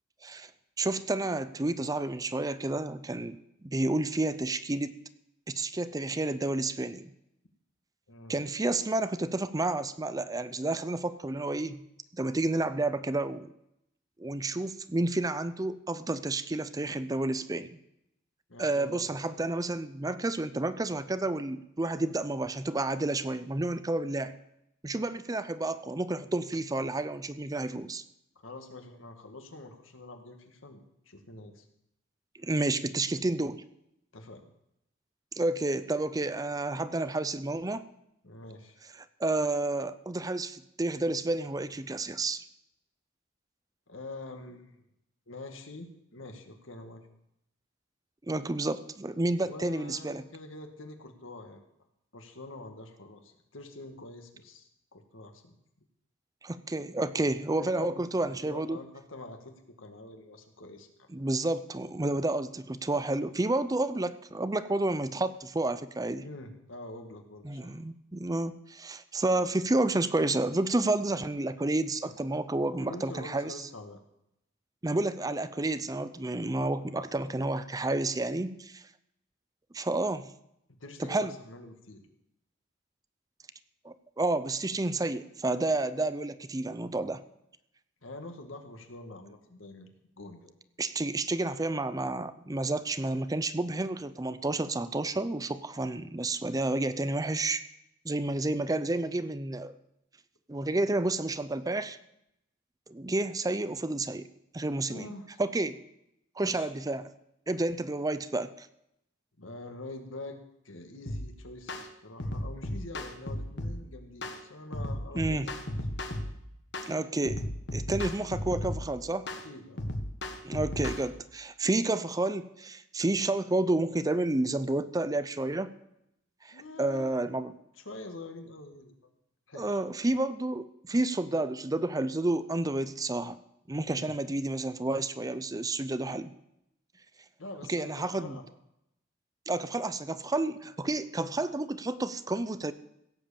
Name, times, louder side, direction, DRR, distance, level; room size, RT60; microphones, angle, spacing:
voice 1, 0.8-3.4 3.7-5.0 5.5-7.1 8.3-11.8 12.1-13.5 14.2-17.8 18.6-24.3 24.8-28.0 32.4-33.6 35.4-37.8 39.0-42.4 48.3-50.2 56.4-58.8 61.1-66.2 67.4-73.5 74.8-78.8 79.7-80.3 81.0-81.3 83.8-87.2 90.8-97.6 98.0-99.7 100.5-102.0 102.9-104.2 104.5-105.1 105.4-105.8 106.4-107.1 107.5-108.7 115.1-115.5 116.9-117.4 117.7-119.3 120.4-125.7 126.4-127.5 129.6-133.4 133.7-136.3 137.7-138.4 139.5-142.7, right 2 dB, 20° right, 13 dB, 0.5 m, -30 dB
voice 2, 18.5-19.1 28.4-30.8 31.1-31.7 34.1-34.5 38.2-38.8 43.9-44.8 45.3-47.0 49.4-51.6 52.1-55.6 57.6-61.1 66.2-67.8 72.0-72.1 72.8-74.0 80.8-82.0 88.0-89.9 90.2-90.5 104.9-105.4 106.4-106.7 109.4-110.4 110.6-115.6 119.4-119.9 126.5-127.3 127.8-128.9 129.5-129.8 133.9-134.1 137.4-138.4, left 2 dB, 90° left, 5 dB, 1.9 m, -45 dB
sound 1, 111.1-111.3 111.7-111.9 112.2-113.8 114.2-114.4 114.7-116.3 116.7-116.9 117.2-118.9 119.3-119.4 119.8-121.0, left 1 dB, 60° left, 1.6 m, -34 dB
16.5 x 7.7 x 7.1 m, 0.80 s
head